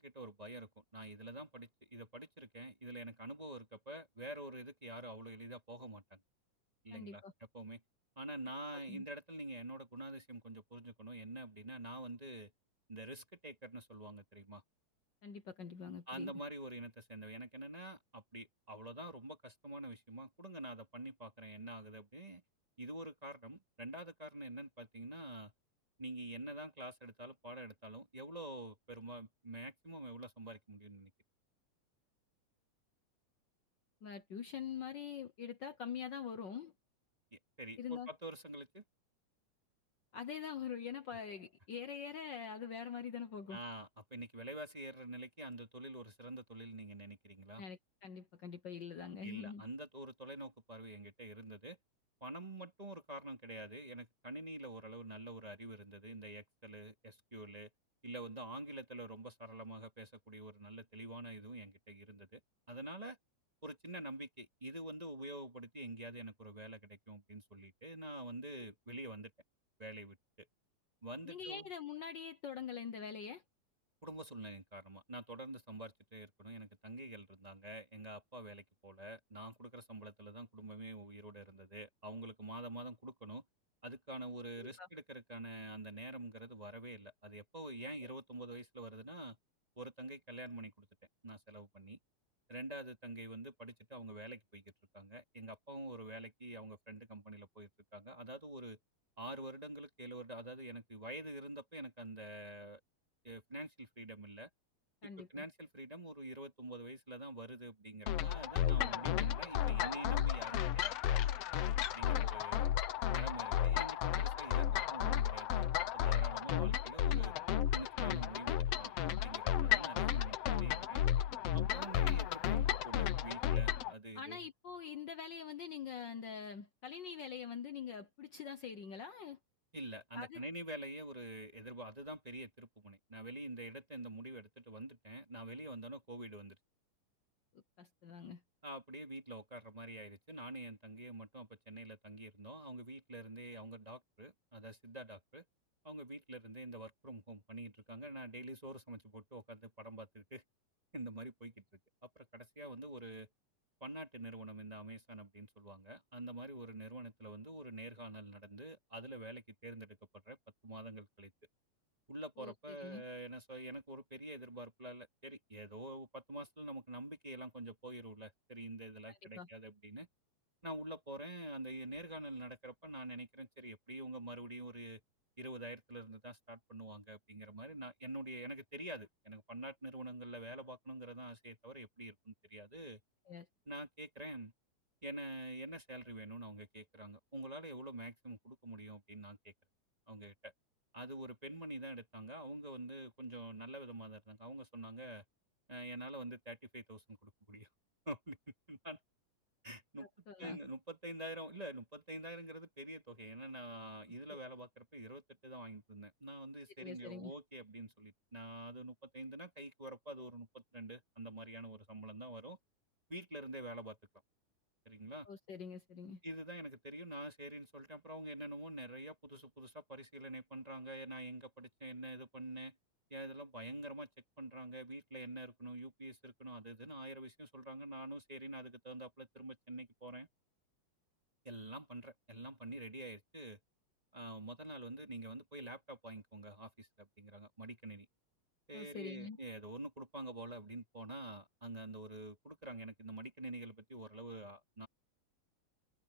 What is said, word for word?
கிட்ட ஒரு பயம் இருக்கும். நான் இதில தான் படிச்சு இத படிச்சிருக்கேன். இதில எனக்கு அனுபவம் இருக்கப்ப, வேற ஒரு இதுக்கு யாரும் அவ்வளோ எளிதா போக மாட்டாங்க. இல்லைங்களா? கண்டிப்பா. எப்பவுமே. ஆனா நான் ஆமா. இந்த இடத்துல நீங்க என்னோட குணாதிசயம் கொஞ்சம் புரிஞ்சுக்கணும். என்ன அப்டின்னா, நான் வந்து இந்த ரிஸ்க் டேக்கர்ன்னு சொல்லுவாங்க தெரியுமா? கண்டிப்பா, கண்டிப்பாங்க. அந்த புரியுது. மாரி ஒரு இனத்த சேர்ந்தவன். எனக்கு என்னன்னா, அப்படி அவ்வளோதான் ரொம்ப கஷ்டமான விஷயமா? குடுங்க நான் அத பண்ணி பார்க்குறேன். என்ன ஆகுது அப்படி. இது ஒரு காரணம். இரண்டாவது காரணம் என்னன்னு பார்த்தீங்கன்னா, நீங்க என்னதான் கிளாஸ் எடுத்தாலும், பாடம் எடுத்தாலும், எவ்வளோ பெருமா மேக்ஸிமம் எவ்வளோ சம்பாரிக்க முடியும்னு நினைக்கிறீங்க? நான் டியூஷன் மாரி எடுத்தா கம்மியா தான் வரும். எ சரி. ஒரு இருந்தா பத்து வருஷம் கழிச்சு? அதே தான் வரும். ஏன்னா ப ஏற ஏற அது வேற மாரி தானே ஆ போகும். அப்ப இன்னைக்கு விலைவாசி ஏறுற நிலைக்கு அந்த தொழில் ஒரு சிறந்த தொழில்னு நீங்க நினைக்கிறீங்களா? எனக்கு கண்டிப்பா, கண்டிப்பா இல்லதாங்க. இல்ல. அந்த ஒரு தொலைநோக்கு பார்வை என்கிட்ட இருந்தது. பணம் மட்டும் ஒரு காரணம் கிடையாது. எனக்கு கணினியில ஓரளவு நல்ல ஒரு அறிவு இருந்தது. இந்த எக்ஸெலு, எஸ்கியூஎல்லு இல்ல வந்து ஆங்கிலத்தில ரொம்ப சரளமாக பேசக்கூடிய ஒரு நல்ல தெளிவான இதுவும் என்கிட்ட இருந்தது. அதனால ஒரு சின்ன நம்பிக்கை. இது வந்து உபயோகப்படுத்தி எங்கேயாவது எனக்கு ஒரு வேலை கிடைக்கும் அப்படின்னு சொல்லிட்டு, நான் வந்து வெளிய வந்துட்டேன். வேலைய விட்டுட்டு. நீங்க வந்துட்டு ஏன் இத முன்னாடியே தொடங்கல இந்த வேலைய? குடும்ப சூழ்நிலையின் காரணமா. நான் தொடர்ந்து சம்பாரிச்சுட்டே இருக்கணும். எனக்கு தங்கைகள் இருந்தாங்க. எங்க அப்பா வேலைக்கு போல. நான் குடுக்குற சம்பளத்தில தான் குடும்பமே உயிரோட இருந்தது. அவங்களுக்கு மாதம் மாதம் குடுக்கணும். அதுக்கான ஒரு கண்டிப்பா. ரிஸ்க் எடுக்கிறதுக்கான அந்த நேரம்ங்கிறது வரவே இல்ல. அது எப்போ ஏன் இருபத்தி ஒன்பது வயசுல வருதுன்னா, ஒரு தங்கை கல்யாணம் பண்ணி குடுத்துட்டேன், நான் செலவு பண்ணி. இரண்டாவது தங்கை வந்து படிச்சுட்டு அவங்க வேலைக்கு போய்க்கிட்டு இருக்காங்க. எங்க அப்பாவும் ஒரு வேலைக்கு அவங்க ஃப்ரெண்ட் கம்பெனில போயிட்டு இருக்காங்க. அதாவது ஒரு ஆறு வருடங்களுக்கு ஏழு வருடம் அதாவது எனக்கு வயது இருந்தப்ப எனக்கு அந்த எ பினான்சியல் ஃப்ரீடம் இல்ல. இப்ப கண்டிப்பா. பினான்சியல் ஃப்ரீடம் ஒரு இருபத்தி ஒன்பது வயசுல தான் வருது அப்படிங்கிறனால தான் நான் முடிவு பண்றேன். இப்ப என்னைய நம்பி யாரும் கிடையாது. அப்படிங்கிற ஒரு நிலைமை இருக்கு. என்கிட்ட பெருசா இழக்க ஒண்ணும் கிடையாது. அப்ப தாராளமா வாழ்க்கையில ஒரு துணிச்சலான முடிவு எடுக்கலாம் அப்படிங்கிறதுனால நான் ரிசைன் பண்ணிட்டு வெளிய வரேன். அப்பவும் நெறைய எதிர்ப்புகள் கூட வீட்ல அது இது. ஆனா இப்போ இந்த வேலைய வந்து நீங்க அந்த கணினி வேலைய வந்து நீங்க பிடிச்சு தான் செய்றீங்களா? இல்ல. அந்த அது கணினி வேலையே ஒரு எதிர்பா அதுதான் பெரிய திருப்புமுனை. நான் வெளிய இந்த இடத்த இந்த முடிவு எடுத்துட்டு வந்துட்டேன். நான் வெளிய வந்தோனே கோவிட் வந்துருச்சு. கஷ்டம்தாங்க. அப்படியே வீட்ல உட்கார்ற மாரி ஆயிருச்சு. நானும் என் தங்கையும் மட்டும் அப்ப சென்னையில தங்கியிருந்தோம். அவங்க வீட்ல இருந்தே அவங்க டாக்டரு, அதாவது சித்தா டாக்டரு. அவங்க வீட்ல இருந்தே இந்த வொர்க் ஃப்ரம் ஹோம் பண்ணிக்கிட்டு இருக்காங்க. நான் டெய்லி சோறு சமைச்சு போட்டு உட்காந்து படம் பார்த்துக்கிட்டு இந்த மாரி போய்க்கிட்டு இருக்கு. அப்புறம் கடைசியா வந்து ஒரு பன்னாட்டு நிறுவனம் இந்த அமேசான் அப்படின்னு சொல்லுவாங்க. அந்த மாரி ஒரு நிறுவனத்தில வந்து ஒரு நேர்காணல் நடந்து, அதுல வேலைக்கு தேர்ந்தெடுக்கப்படுறேன் பத்து மாதங்கள் கழித்து. உள்ள ஓ! போறப்ப சரிங்க. என்ன சொ எனக்கு ஒரு பெரிய எதிர்பார்ப்புலாம் இல்ல. சரி ஏதோ பத்து மாசத்துல நமக்கு நம்பிக்கையெல்லாம் கொஞ்சம் போயிரும்ல. சரி இந்த இதெல்லாம் கண்டிப்பா. கிடைக்காது அப்படின்னு. நான் உள்ள போறேன். அந்த நேர்காணல் நடக்கிறப்ப நான் நினைக்கிறேன், சரி எப்படியும் இவங்க மறுபடியும் ஒரு 20,000த்துல இருந்து தான் ஸ்டார்ட் பண்ணுவாங்க அப்படிங்கிற மாரி நான் என்னுடைய எனக்கு தெரியாது. எனக்கு பன்னாட்டு நிறுவனங்கள்ல வேலை பார்க்கணுங்கிறது தான் ஆசையே தவிர எப்படி இருக்கும்னு தெரியாது. எஸ். நான் கேட்கிறேன், என்ன என்ன சேலரி வேணும்னு அவங்க கேட்கறாங்க. உங்களால எவ்வளோ மேக்ஸிமம் குடுக்க முடியும் அப்படின்னு நான் கேட்கிறேன் அவங்ககிட்ட. அது ஒரு பெண்மணி தான் எடுத்தாங்க. அவங்க வந்து கொஞ்சம் நல்ல விதமா தான் இருந்தாங்க. அவங்க சொன்னாங்க, "அ என்னால வந்து முப்பத்தி ஐந்தாயிரம் குடுக்க முடியும்." அப்படின்னு நான் கஷ்டங்க. முப்பத்தி ஐந்து முப்பத்தி ஐந்தாயிரம் இல்ல 35,000ங்கிறது பெரிய தொகை. ஏன்னா நான் இதுல வேலை பார்க்கிறப்ப இருபத்தி எட்டு தான் வாங்கிட்டு இருந்தேன். நான் வந்து சரிங்க, சரிங்க சரிங்க. ஓகே அப்படின்னு சொல்லிட்டு. நான் அது 35ன்னா கைக்கு வரப்ப அது ஒரு முப்பத்தி இரண்டு அந்த மாரியான ஒரு சம்பளம் தான் வரும். வீட்ல இருந்தே வேலை பார்த்துக்கலாம். சரிங்களா? ஓ! சரிங்க, சரிங்க. இதுதான் எனக்கு தெரியும். நான் சரின்னு சொல்லிட்டேன். அப்புறம் அவங்க என்னென்னமோ நெறைய புதுசு புதுசா பரிசீலனை பண்றாங்க. நான் எங்க படிச்சேன்? என்ன இது பண்ணேன்? ஏன் இதெல்லாம் பயங்கரமா செக் பண்றாங்க. வீட்ல என்ன இருக்கணும்? யுபிஎஸ் இருக்கணும். அது இதுன்னு ஆயிரம் விஷயம் சொல்றாங்க. நானும் சரின்னு அதுக்கு தகுந்தாப்புல திரும்ப சென்னைக்கு போறேன். எல்லாம் பண்றேன். எல்லாம் பண்ணி ரெடி ஆயிருச்சு. அ மொத நாள் வந்து நீங்க வந்து போய் லேப்டாப் வாங்கிக்கோங்க ஆஃபீஸ்ல அப்படிங்கிறாங்க. மடிக்கணினி. ஓ! சரி, சரிங்க. ஏதோ ஒண்ணு குடுப்பாங்க போல அப்படின்னு போனா, அங்க அந்த ஒரு குடுக்குறாங்க. எனக்கு இந்த மடிக்கணினிகள பத்தி ஓரளவு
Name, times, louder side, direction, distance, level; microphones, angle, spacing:
voice 1, 0.0-6.2 6.8-7.8 8.2-12.5 12.9-14.6 16.1-22.4 22.8-25.5 26.0-31.1 37.3-38.8 43.5-47.6 49.2-51.8 52.2-57.7 58.0-62.4 62.7-63.2 63.6-69.3 69.8-70.5 71.0-71.7 74.0-83.4 83.8-89.4 89.8-90.9 91.2-92.0 92.5-94.6 94.9-98.8 99.2-102.8 103.2-104.5 105.0-110.9 111.8-112.6 113.1-117.3 117.7-121.0 121.5-124.4 129.7-136.6 138.6-145.4 145.8-150.4 150.9-151.6 152.0-153.3 153.8-160.0 160.3-160.4 160.6-161.3 162.1-170.1 170.6-175.0 175.4-183.0 183.7-184.5 185.0-189.5 190.1-190.5 190.9-195.2 195.7-197.7 198.1-198.4 198.7-199.0 199.6-200.1 200.4-212.6 213.1-214.0 214.8-215.3 216.2-222.7 223.1-224.1 224.4-230.3 231.4-233.6 234.1-238.1 238.7-244.9, right 1 dB, 15° right, 2.4 m, -47 dB
voice 2, 6.9-7.3 8.9-9.0 15.2-16.3 34.0-36.7 37.8-38.1 40.1-43.6 47.6-49.6 71.2-73.4 84.8-84.9 105.0-105.4 124.1-129.4 130.1-130.4 137.8-138.4 162.4-163.0 169.1-169.5 183.3-183.5 200.0-200.6 204.3-204.4 206.8-207.3 215.2-216.2 238.7-239.4, left 7 dB, 85° left, 0.9 m, -45 dB
sound 1, 108.1-123.9, left 11 dB, 70° left, 1.6 m, -33 dB
omnidirectional pair, 3.6 m